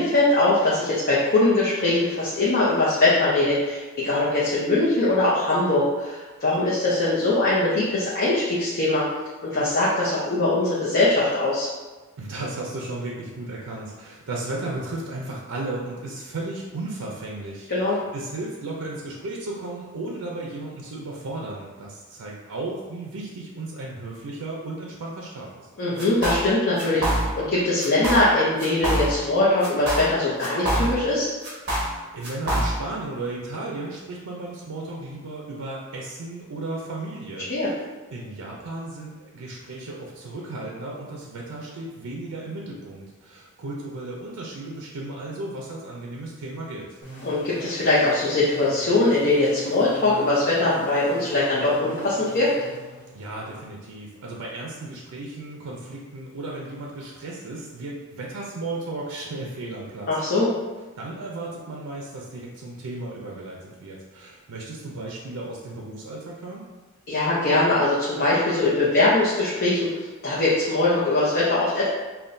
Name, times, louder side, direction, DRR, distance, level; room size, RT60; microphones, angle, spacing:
voice 1, 0.0-9.0 9.4-11.7 17.7-18.0 25.8-31.3 37.5-37.7 47.2-52.5 60.1-60.5 67.1-71.9, left 2 dB, 45° left, -7 dB, 0.7 m, -21 dB
voice 2, 12.2-25.7 31.9-37.8 38.1-47.0 53.1-60.2 61.0-66.6, right 2 dB, 80° right, -2 dB, 0.5 m, -35 dB
sound 1, 26.0-26.5 26.8-27.5 27.8-28.3 28.6-29.3 29.6-31.1 31.4-32.9, right 1 dB, 50° right, 1.4 m, -26 dB
sound 2, 47.0-53.5, right 1 dB, 10° right, 1.0 m, -43 dB
5.6 x 2.2 x 2.6 m, 1.3 s
head